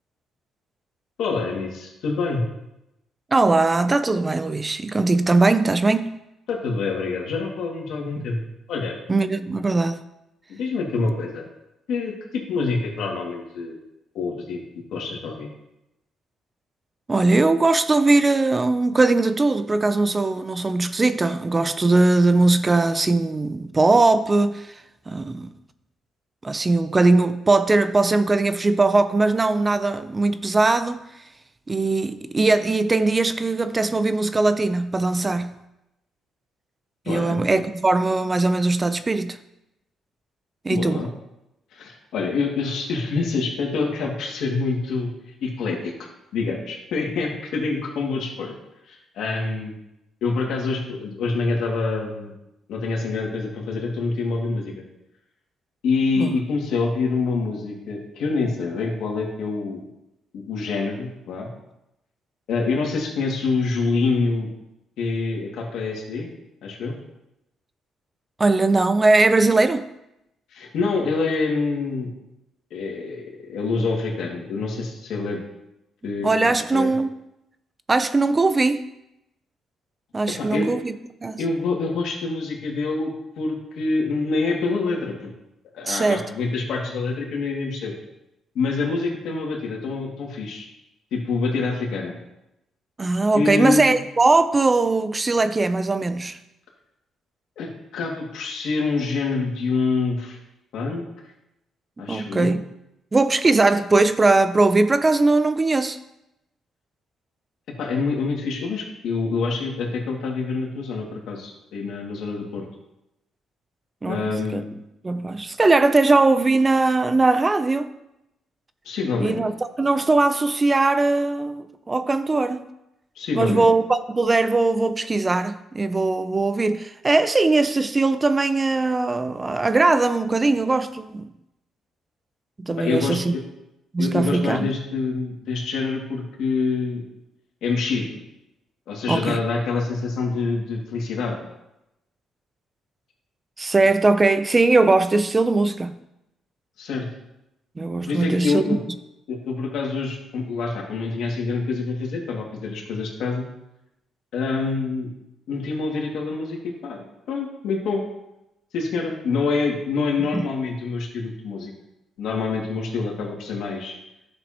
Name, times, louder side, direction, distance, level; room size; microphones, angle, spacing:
voice 1, 1.2-2.4 6.5-8.4 8.7-9.0 10.5-11.4 11.9-13.8 14.1-14.6 14.9-15.5 37.1-37.6 40.7-41.1 41.7-45.1 45.4-45.9 46.3-48.5 48.9-49.7 50.2-52.3 52.7-54.7 55.8-59.8 60.3-61.5 62.5-64.5 65.0-66.3 66.6-66.9 70.5-72.1 72.7-75.4 76.0-76.9 80.4-80.7 81.4-85.3 85.7-87.9 88.5-90.7 91.1-92.2 93.3-94.0 97.6-100.4 100.7-101.1 102.0-102.5 107.8-112.7 114.1-114.7 118.8-119.4 123.2-123.7 132.8-133.4 134.0-137.0 137.6-138.2 138.9-141.5 146.8-147.1 148.1-148.8 149.3-153.5 154.3-155.1 155.5-158.0 158.7-161.7 162.2-163.9, left 4 dB, 80° left, 2.2 m, -26 dB
voice 2, 3.3-6.1 8.2-8.3 9.1-10.0 17.1-24.8 25.1-25.5 26.4-31.0 31.7-35.5 37.1-39.4 40.6-41.1 56.2-56.4 68.4-69.9 76.2-77.1 77.9-78.8 80.1-80.9 81.2-81.4 85.9-86.2 93.0-96.4 102.1-102.7 103.1-106.0 114.0-114.6 115.0-117.9 119.2-119.5 119.8-122.7 123.3-131.3 132.6-133.3 133.9-134.7 139.1-139.4 143.6-146.0 147.8-148.8 160.3-160.5, right 3 dB, 25° right, 0.5 m, -20 dB
11.5 x 6.9 x 2.9 m
cardioid pair, 90°, 0 cm